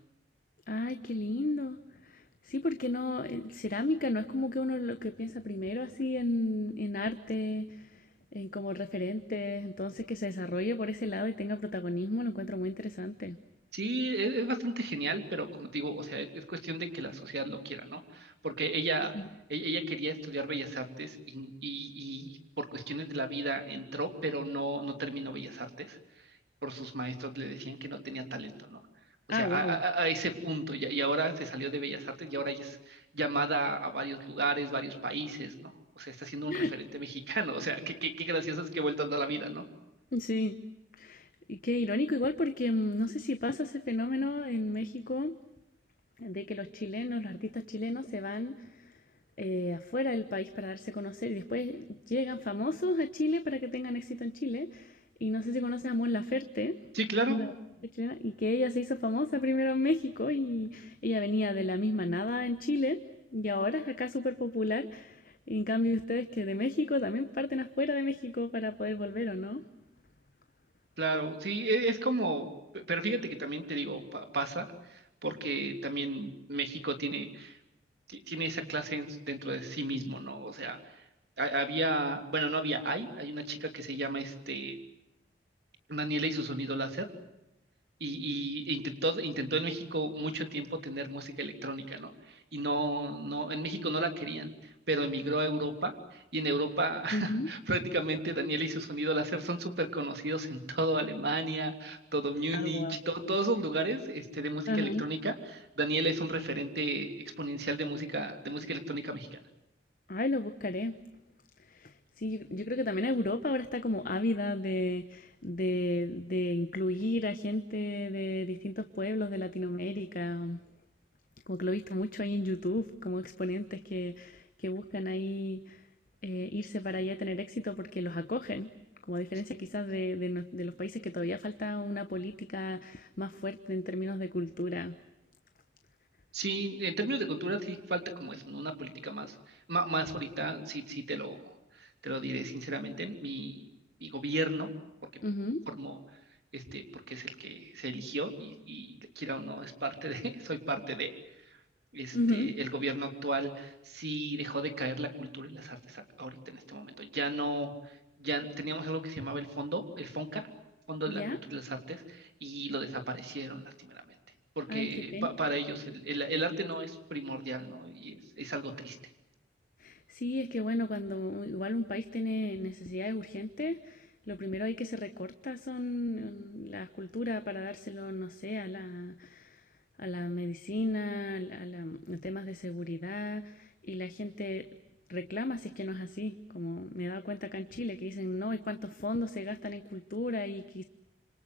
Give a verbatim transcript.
Ay, qué lindo. Sí, porque no, eh, cerámica no es como que uno lo que piensa primero así en, en arte, en como referente, entonces que se desarrolle por ese lado y tenga protagonismo lo encuentro muy interesante. Sí, es, es bastante genial, pero como te digo, o sea, es cuestión de que la sociedad lo quiera, ¿no? Porque ella, Sí. e- ella quería estudiar Bellas Artes y, y- y por cuestiones de la vida entró, pero no, no terminó Bellas Artes. Por sus maestros le decían que no tenía talento, ¿no? O Ah, sea, a, wow. a- a ese punto, y, y ahora se salió de Bellas Artes y ahora ella es llamada a varios lugares, varios países, ¿no? O sea, está siendo un referente mexicano, o sea, qué, qué, qué gracioso es que ha vuelto a dar la vida, ¿no? Sí. Y qué irónico igual porque mm, no sé si pasa ese fenómeno en México de que los chilenos, los artistas chilenos se van eh, afuera del país para darse a conocer y después llegan famosos a Chile para que tengan éxito en Chile. Y no sé si conoces a Mon Laferte, Sí, claro. la chilena, y que ella se hizo famosa primero en México y ella venía de la misma nada en Chile y ahora es acá súper popular. Y en cambio ustedes que de México también parten afuera de México para poder volver o no. Claro, sí, e- es como, pe- pero fíjate que también te digo, pa- pasa, porque también México tiene, ti- tiene esa clase en- dentro de sí mismo, ¿no? O sea, ha- había, bueno, no había, hay, hay una chica que se llama este Daniela y su sonido láser, y, y intentó, intentó en México mucho tiempo tener música electrónica, ¿no? Y no, no, en México no la querían, pero emigró a Europa y en Europa Ujú. prácticamente Daniel y su sonido láser son súper conocidos en todo Alemania, todo Ah, Múnich, wow. to- todos esos lugares este, de música Ajá. electrónica. Daniel es un referente exponencial de música, de música electrónica mexicana. Ay, lo buscaré. Sí, yo, yo creo que también Europa ahora está como ávida de, de, de incluir a gente de distintos pueblos de Latinoamérica. Como que lo he visto mucho ahí en YouTube, como exponentes que, que buscan ahí eh, irse para allá a tener éxito porque los acogen. Como a diferencia quizás de, de, no- de los países que todavía falta una política más fuerte en términos de cultura. Sí, en términos de cultura sí falta como eso, ¿no? Una política más, ma- más, ahorita, sí, sí te lo, te lo diré sinceramente, mi, mi gobierno, porque Ujú. formó, este, porque es el que se eligió y, y quiera o no, es parte de, soy parte de, Ujú. este, el gobierno actual sí dejó de caer la cultura y las artes a- ahorita en este momento. Ya no, ya teníamos algo que se llamaba el fondo, el FONCA, Fondo de la ¿Ya? Cultura y las Artes, y lo desaparecieron lastimeramente, Ay, qué porque pa- pena. para ellos el, el- el arte no es primordial, ¿no? Y es, es algo triste. Sí, es que bueno, cuando igual un país tiene necesidades urgentes, lo primero hay que se recorta son las culturas para dárselo, no sé, a la, a la medicina, a, la- a temas de seguridad, y la gente reclama si es que no es así, como me he dado cuenta acá en Chile, que dicen, no, ¿y cuántos fondos se gastan en cultura? Y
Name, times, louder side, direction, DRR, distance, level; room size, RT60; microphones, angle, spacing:
voice 1, 0.7-8.1 8.3-13.4 19.1-19.2 29.3-29.8 36.4-36.7 40.1-40.6 41.0-45.4 46.2-49.0 49.4-56.8 57.3-57.5 57.8-63.0 63.3-69.6 97.1-97.5 102.5-103.0 103.2-103.4 104.7-105.0 110.1-111.0 111.7-120.7 121.5-125.9 126.2-128.7 129.1-135.0 145.2-145.6 152.1-152.5 161.1-161.4 164.7-165.4 169.8-179.6 180.0-184.7 185.1-190.8, left 2 dB, 50° left, 10 dB, 1.0 m, -33 dB
voice 2, 13.7-19.1 19.5-26.0 26.6-28.8 29.3-39.6 56.9-57.4 71.0-72.5 72.7-77.6 78.1-81.0 81.4-84.8 85.9-87.1 88.0-109.4 136.3-143.7 144.0-144.7 145.7-146.0 146.5-151.1 151.9-160.5 160.9-164.0 164.6-169.0, right 2 dB, 70° right, 7 dB, 3.1 m, -34 dB
27.5 x 26.0 x 7.8 m, 0.90 s
head